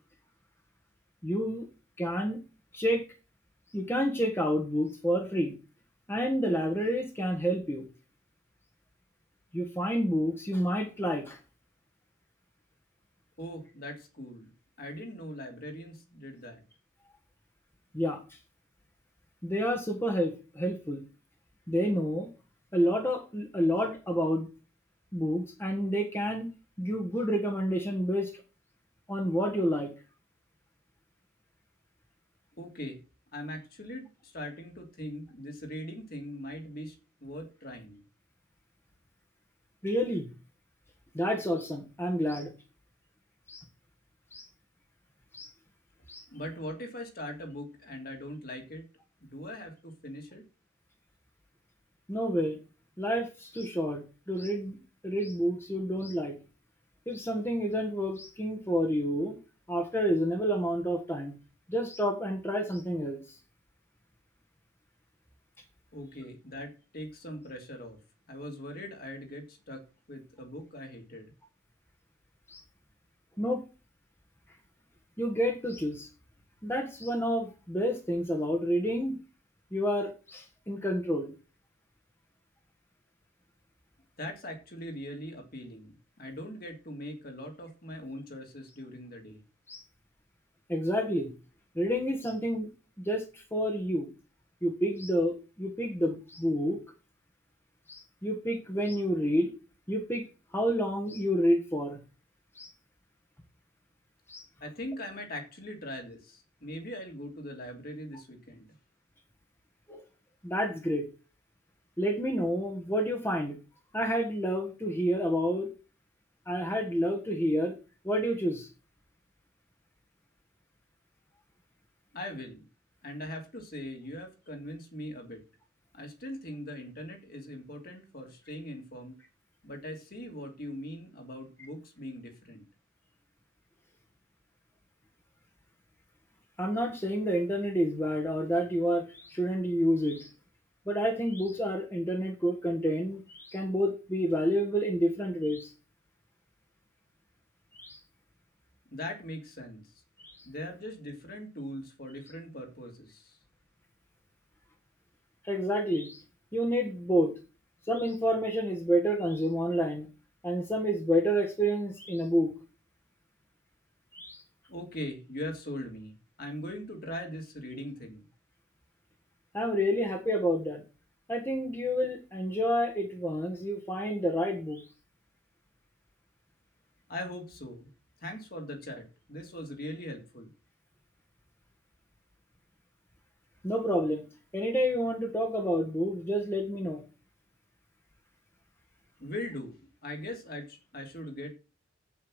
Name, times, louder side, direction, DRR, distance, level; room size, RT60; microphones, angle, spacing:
voice 1, 1.2-1.7 2.0-2.4 2.7-3.1 3.7-5.5 6.1-7.8 9.5-11.4 17.9-18.4 19.4-21.0 21.7-22.3 22.7-24.5 25.1-26.5 26.8-28.3 29.1-29.9 39.8-40.3 41.1-42.5 43.5-43.7 44.3-44.5 45.3-45.5 46.1-46.2 52.1-52.6 53.0-54.8 55.0-56.3 57.1-59.4 59.7-61.3 61.7-63.4 72.5-72.6 73.4-73.6 75.2-76.1 76.6-79.2 79.7-81.3 89.7-89.8 90.7-91.3 91.7-92.7 93.0-94.1 94.6-96.8 97.9-99.5 99.9-100.2 100.5-102.0 102.5-102.7 104.3-104.5 109.9-110.0 110.4-111.1 112.0-113.6 113.9-115.7 116.5-117.7 118.0-118.7 136.6-140.3 140.9-145.7 147.7-148.0 150.2-150.5 155.4-156.2 156.5-157.3 157.8-160.1 160.4-162.5 164.1-164.4 169.5-170.8 171.3-174.9 183.6-184.2 184.5-187.0, equal, 10° left, 3 dB, 1.6 m, -29 dB
voice 2, 13.4-14.5 14.8-16.6 32.6-33.0 33.3-37.0 37.2-38.0 46.3-48.8 49.2-50.4 65.9-68.0 68.3-69.8 70.1-71.3 84.2-89.4 104.6-108.7 122.1-122.6 123.0-125.4 125.9-129.2 129.6-132.6 148.9-149.8 150.4-153.4 164.7-168.2 177.1-177.9 178.2-180.5 189.2-191.5, left 1 dB, 50° left, 3 dB, 3.0 m, -41 dB
8.4 x 8.3 x 6.4 m, 0.32 s
head